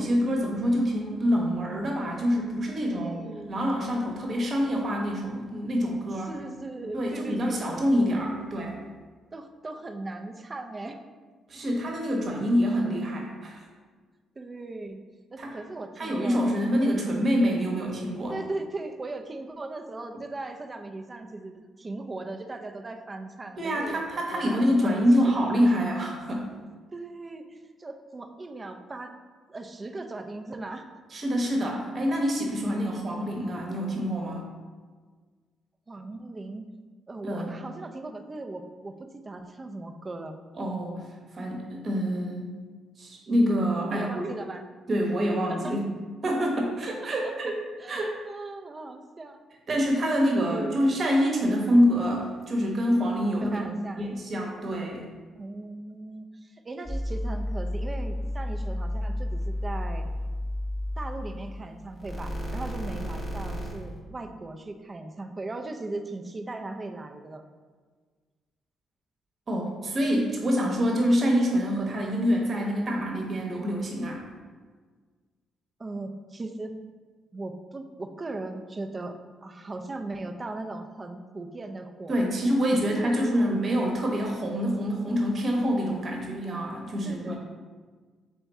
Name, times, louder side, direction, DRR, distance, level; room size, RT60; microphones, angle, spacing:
voice 1, 0.0-3.2 3.5-6.3 6.9-8.8 11.5-13.6 15.4-15.6 16.0-18.3 23.6-26.5 31.1-34.4 37.2-37.5 40.6-41.0 41.3-42.5 43.0-44.3 44.9-45.9 46.2-47.6 47.9-48.2 49.7-53.6 54.0-55.1 69.5-74.2 82.1-87.4, equal, 45° right, -1 dB, 0.9 m, -26 dB
voice 2, 2.8-3.6 6.3-7.7 9.3-11.0 14.4-15.0 15.3-16.5 16.8-17.2 18.3-25.3 26.9-29.1 29.5-30.9 32.7-33.3 35.9-36.7 37.1-40.4 43.9-44.6 45.3-45.8 47.0-47.3 47.8-49.4 50.2-50.8 53.4-54.1 55.4-60.1 61.0-67.5 75.8-76.7 77.3-82.2 82.8-83.5 87.0-87.4, right 2 dB, 30° right, 6 dB, 0.4 m, -38 dB
sound 1, 56.8-61.7 61.9-64.0, left 1 dB, 15° left, 0.8 m, -32 dB
3.5 x 3.5 x 4.1 m, 1.5 s
cardioid pair, 90°, 0 cm